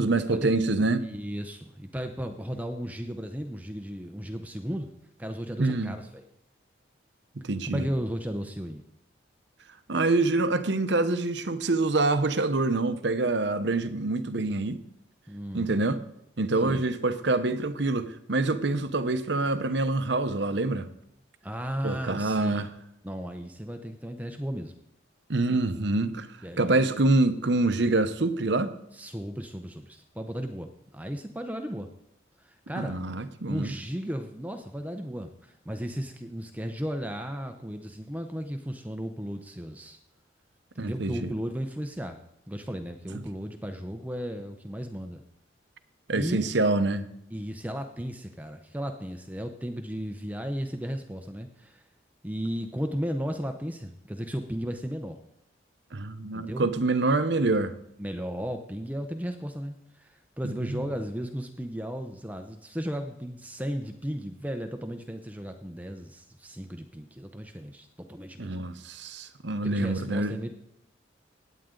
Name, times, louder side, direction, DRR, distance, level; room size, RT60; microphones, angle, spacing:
voice 1, 0.0-1.1 5.6-5.9 7.4-7.9 9.9-14.8 15.5-16.0 16.4-20.9 21.8-22.7 25.3-26.3 26.6-28.7 32.8-33.7 40.8-41.3 43.1-43.2 46.1-47.1 55.9-57.7 60.4-60.9 68.4-70.4, right 2 dB, 65° right, 11 dB, 0.9 m, -26 dB
voice 2, 1.0-4.9 5.2-6.2 7.7-8.8 15.3-15.7 16.6-16.8 21.4-22.6 23.0-24.7 26.4-26.9 28.9-31.9 32.4-33.0 33.5-40.0 40.7-42.2 42.5-45.2 46.1-46.7 47.3-51.8 52.2-55.2 56.3-56.7 58.0-68.6 69.6-70.5, equal, 10° right, 6 dB, 0.7 m, -35 dB
16.5 x 9.3 x 3.8 m, 0.78 s
head